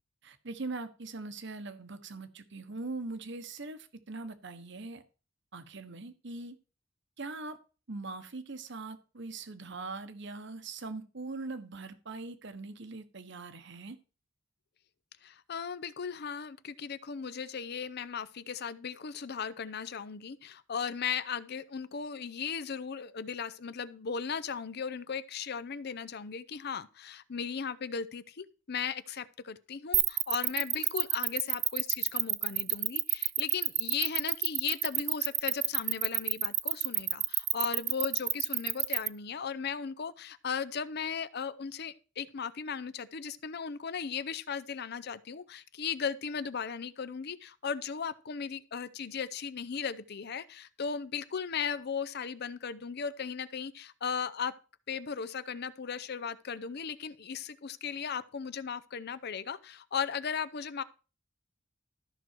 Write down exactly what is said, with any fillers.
देखिए, मैं आपकी समस्या लगभग समझ चुकी हूँ। मुझे सिर्फ़ इतना बताइए आखिर में कि क्या आप माफ़ी के साथ कोई सुधार या संपूर्ण भरपाई करने के लिए तैयार हैं? अ, बिल्कुल हाँ, क्योंकि देखो मुझे चाहिए मैं माफ़ी के साथ बिल्कुल सुधार करना चाहूँगी और मैं आगे उनको ये ज़रूर दिला स मतलब बोलना चाहूँगी और उनको एक श्योरमेंट देना चाहूँगी कि हाँ, मेरी यहाँ पे गलती थी, मैं एक्सेप्ट करती हूँ और मैं बिल्कुल आगे से आपको इस चीज़ का मौका नहीं दूँगी। लेकिन ये है ना कि ये तभी हो सकता है जब सामने वाला मेरी बात को सुनेगा और वो जो कि सुनने को तैयार नहीं है और मैं उनको अ, जब मैं अ, उनसे एक माफ़ी माँगना चाहती हूँ जिसमें मैं उनको ना ये विश्वास दिलाना चाहती हूँ कि ये गलती मैं दोबारा नहीं करूँगी और जो आपको मेरी अ, चीज़ें अच्छी नहीं लगती है, तो बिल्कुल मैं वो सारी बंद कर दूँगी और कहीं न कहीं अ, आप पे भरोसा करना पूरा शुरुआत कर दूँगी। लेकिन इस उसके लिए आपको मुझे माफ़ करना पड़ेगा और अगर आप मुझे माफ़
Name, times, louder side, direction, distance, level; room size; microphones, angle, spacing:
voice 1, 0.2-5.0 5.5-6.6 7.2-7.6 7.9-14.0, right 3 dB, 65° right, 1.2 m, -41 dB
voice 2, 15.2-54.5 54.9-60.8, left 6 dB, 55° left, 0.6 m, -37 dB
sound 1, 29.9-39.1, right 13 dB, 35° right, 0.6 m, -28 dB
13.5 x 6.2 x 4.5 m
head